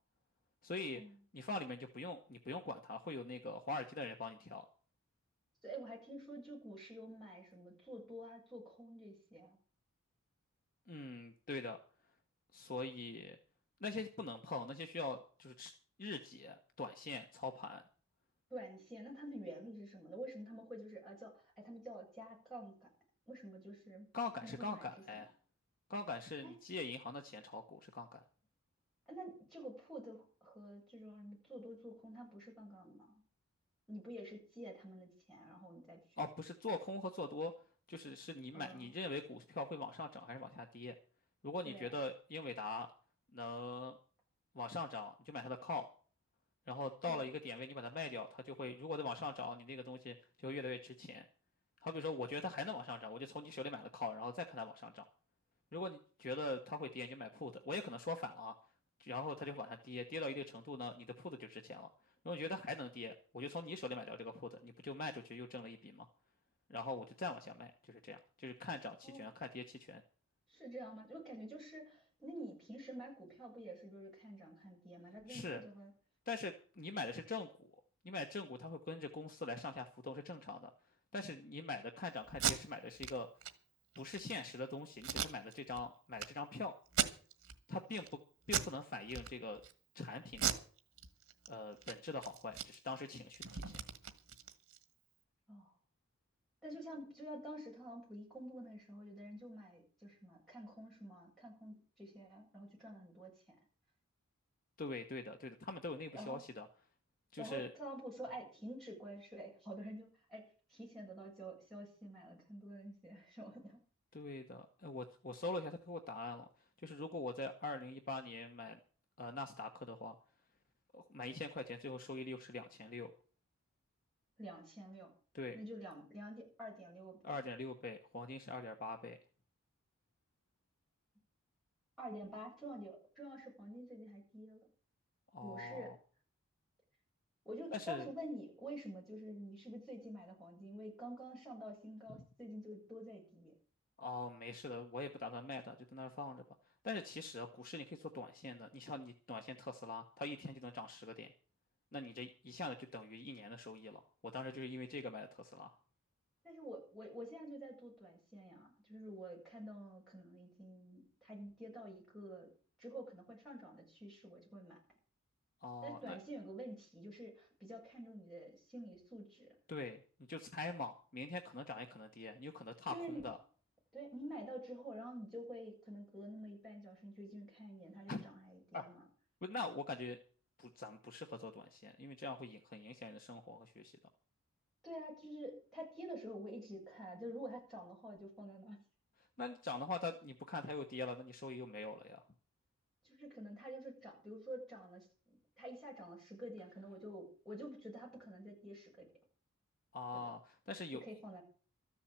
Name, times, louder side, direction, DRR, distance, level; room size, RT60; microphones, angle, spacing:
voice 1, 0.6-1.0 1.3-4.7 10.9-11.8 12.5-13.4 13.8-15.7 16.0-17.8 24.1-25.3 25.9-28.2 36.2-37.5 37.9-40.9 41.4-42.9 43.3-44.0 44.5-45.9 46.7-51.2 51.8-55.0 55.7-58.5 59.0-61.9 62.2-66.1 66.7-70.0 75.3-75.6 76.3-77.7 78.0-80.7 81.1-83.3 84.0-86.7 87.7-88.1 88.5-89.6 89.9-90.6 91.5-93.8 104.8-106.7 107.3-107.7 114.1-116.5 116.8-118.8 119.2-120.1 120.9-123.1 125.3-125.6 127.2-129.2 135.3-135.9 137.7-138.1 144.0-146.4 146.8-151.3 151.9-154.0 154.3-155.8 165.6-166.2 169.7-170.0 170.3-173.4 178.1-178.2 178.7-178.8 179.4-180.2 180.6-184.0 189.4-192.2 199.9-201.0, left 3 dB, 40° left, 6 dB, 1.0 m, -44 dB
voice 2, 5.6-9.6 18.5-22.9 23.3-24.1 24.4-25.2 26.4-26.5 29.1-33.1 33.9-36.0 38.5-38.9 41.6-41.9 47.1-47.3 69.0-69.2 70.5-75.9 95.5-95.7 96.6-103.6 106.1-106.4 107.4-110.4 110.7-113.8 124.4-125.1 125.5-127.4 132.0-134.7 135.4-135.9 137.4-143.5 156.4-162.5 162.8-164.8 165.8-169.5 172.9-173.3 173.9-179.0 184.8-188.8 193.0-199.1 200.1-200.2 201.0-201.4, right 1 dB, ahead, -4 dB, 8.0 m, -49 dB
Packing tape duct tape, 82.3-82.6 83.0-83.1 83.4-83.5 84.0-84.3 85.0-85.8 86.2-86.3 86.9-87.5 87.9-88.1 88.5-88.8 89.1-89.7 90.3-91.5 91.8-91.9 92.2-94.8, right 8 dB, 80° right, 1.6 m, -38 dB
13.5 x 7.2 x 8.8 m, 0.41 s
head